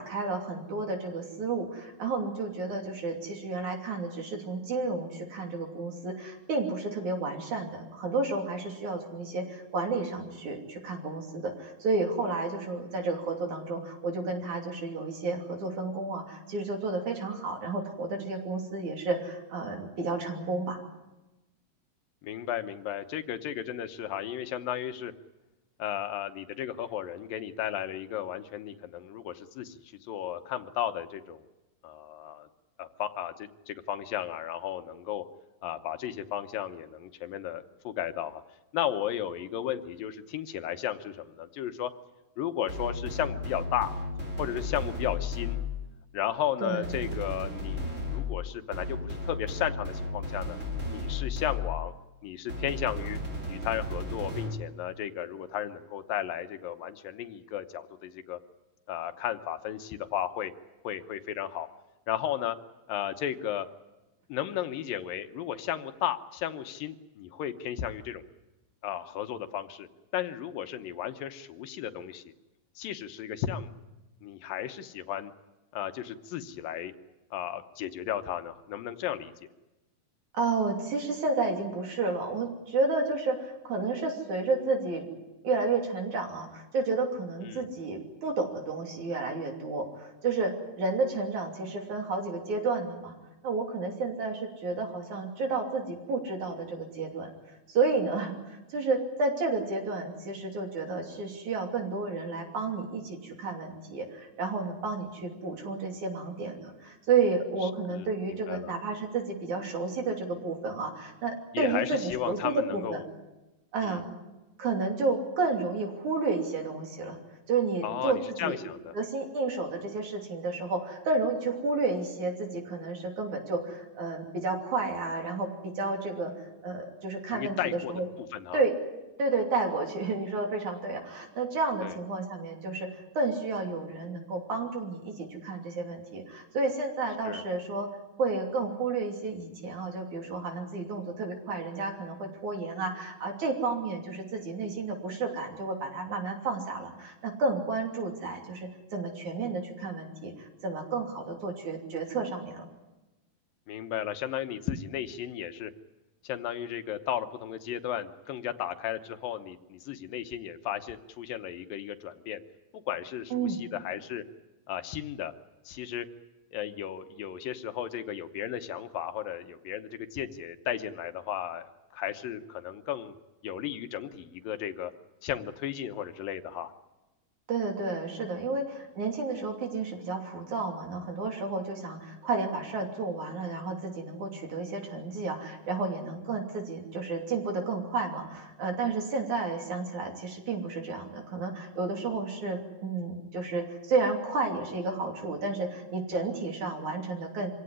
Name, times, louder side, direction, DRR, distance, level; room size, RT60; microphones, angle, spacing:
voice 1, 0.0-20.8 46.6-46.9 80.3-85.0 85.4-93.1 93.4-113.0 113.7-114.0 114.6-117.2 117.5-118.6 118.9-126.3 126.6-128.1 128.5-128.7 129.2-132.9 133.1-137.9 138.2-152.6 163.3-163.6 177.5-197.5, right 3 dB, 60° right, 2 dB, 4.3 m, -31 dB
voice 2, 22.2-25.1 25.8-31.4 31.8-32.5 32.8-35.2 35.6-38.4 38.7-41.9 42.4-43.9 44.4-45.6 46.1-50.6 50.9-51.9 52.2-53.2 53.5-58.4 58.9-60.5 60.8-61.7 62.1-62.6 62.9-63.7 64.3-68.2 68.8-69.9 70.1-72.3 72.8-73.8 74.2-75.3 75.7-76.9 77.3-79.3 87.4-87.6 107.9-108.7 111.5-113.0 113.8-114.0 117.8-118.9 127.3-127.9 128.2-128.6 131.8-132.0 137.3-137.4 153.7-155.7 156.2-162.4 162.7-164.2 164.7-165.3 165.7-166.1 166.5-173.1 173.4-174.9 175.2-176.7, left 11 dB, 80° left, 9 dB, 2.7 m, -34 dB
sound 1, 42.7-45.9 46.8-52.0 52.5-54.7, left 3 dB, 20° right, 3.2 m, -34 dB
25.0 x 16.5 x 9.8 m, 1.0 s
omnidirectional pair, 4.0 m